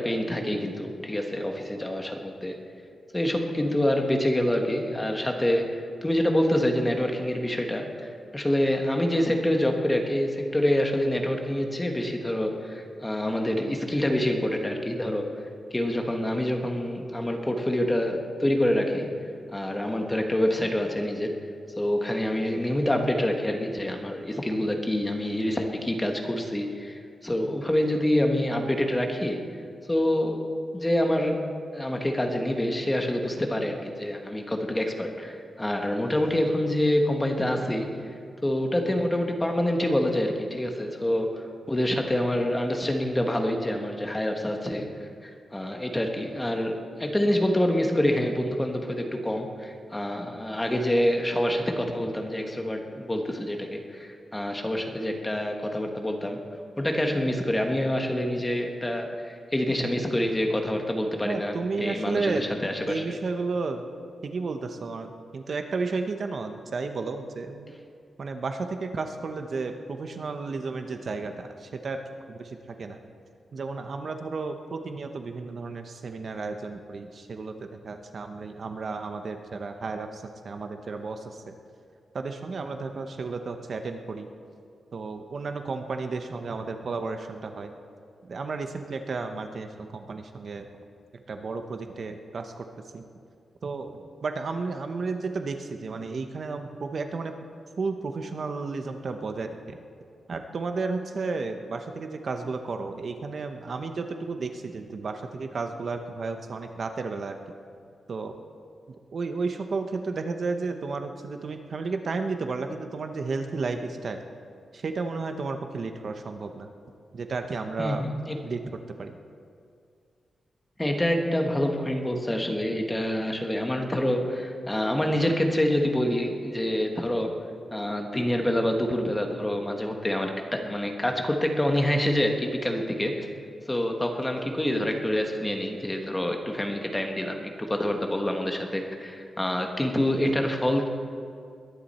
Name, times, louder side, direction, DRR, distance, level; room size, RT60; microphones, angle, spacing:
voice 1, 0.0-2.6 3.1-15.3 15.7-19.1 19.5-21.4 21.8-29.4 29.9-37.9 38.4-56.4 56.8-63.0 117.8-118.4 120.8-127.3 127.7-133.3 133.7-140.9, left 1 dB, 15° left, 3 dB, 1.3 m, -26 dB
voice 2, 61.2-62.5 62.8-63.8 64.2-67.7 68.2-72.0 72.3-73.0 73.5-81.6 82.1-84.3 84.9-87.7 88.3-90.7 91.3-92.7 92.9-93.0 93.6-97.3 97.8-99.8 100.3-107.4 108.1-108.4 109.1-114.2 114.7-116.7 117.1-118.0 118.4-118.6 119.0-119.2, right 4 dB, 50° right, 6 dB, 0.8 m, -33 dB
21.5 x 11.0 x 4.3 m, 2.3 s
wide cardioid pair, 130°, 0 cm